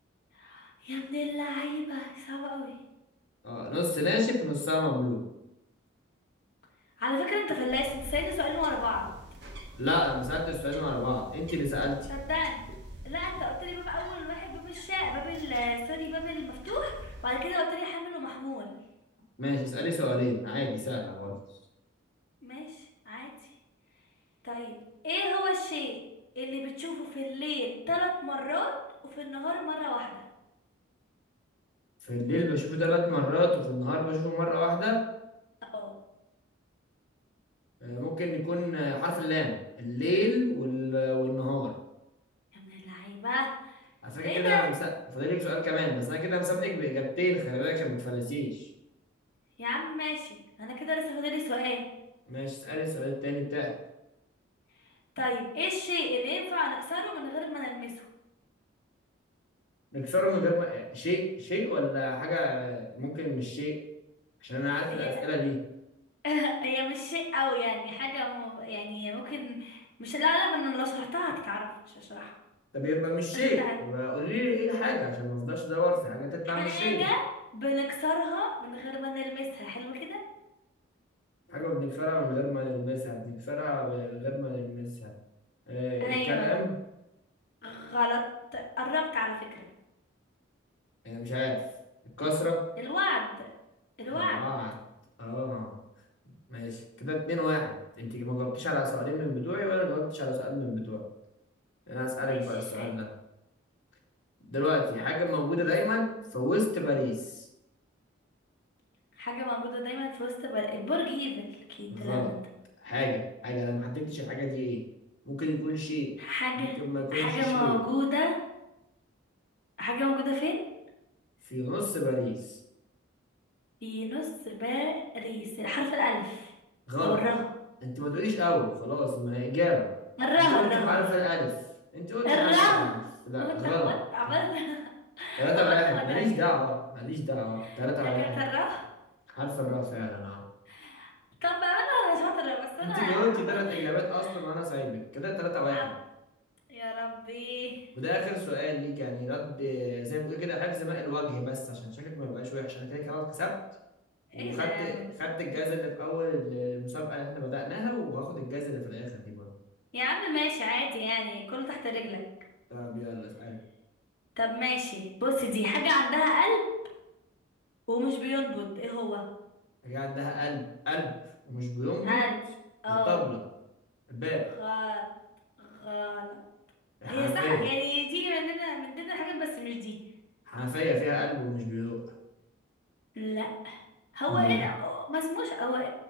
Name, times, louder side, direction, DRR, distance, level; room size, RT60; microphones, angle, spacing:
voice 1, 0.4-2.7 7.0-9.1 12.1-12.6 13.0-18.8 22.4-23.3 24.4-26.0 26.4-28.7 29.2-30.2 35.7-35.9 42.5-43.5 44.2-44.7 49.6-51.8 55.2-58.0 64.9-65.2 66.2-71.7 71.9-72.3 73.3-73.8 76.5-77.2 77.5-80.2 86.0-86.5 87.6-88.2 88.5-89.7 92.8-93.5 94.0-94.4 102.2-102.4 102.7-102.9 105.6-105.7 109.2-111.5 111.8-112.4 116.2-116.8 117.1-118.4 119.8-120.7 123.8-126.5 127.0-127.4 130.2-131.1 132.2-133.0 133.4-134.8 135.2-136.4 137.6-137.7 138.2-138.8 140.7-141.1 141.4-143.9 144.2-144.4 145.7-145.9 146.7-147.8 154.3-155.1 159.9-162.2 164.4-166.7 167.9-169.2 172.0-172.4 172.8-173.2 174.5-175.1 175.6-176.4 177.0-180.0 183.2-183.8 184.1-185.9, left 2 dB, 50° left, -3 dB, 2.3 m, -31 dB
voice 2, 3.4-5.2 9.8-12.0 19.4-21.3 32.1-35.0 37.8-41.7 44.0-48.6 52.3-53.7 59.9-63.7 64.4-65.6 72.7-77.0 81.5-85.1 85.7-86.7 91.0-91.6 92.2-92.6 94.1-94.7 95.2-95.8 96.5-101.0 101.9-103.1 104.5-107.1 111.9-112.3 112.8-114.8 115.3-116.1 116.8-117.8 121.5-122.3 126.9-127.2 127.8-129.9 130.5-131.5 131.9-132.9 133.3-133.9 134.3-134.4 135.4-138.4 139.3-140.4 142.8-145.9 147.9-153.5 154.3-159.5 162.7-163.6 169.8-171.1 171.5-172.2 173.0-173.4 174.1-174.4 177.0-177.6 180.5-182.0 184.3-184.6, left 2 dB, 70° left, -3 dB, 2.5 m, -30 dB
sound 1, 7.7-17.5, right 1 dB, 60° right, 1.7 m, -45 dB
7.0 x 7.0 x 5.2 m, 0.86 s
head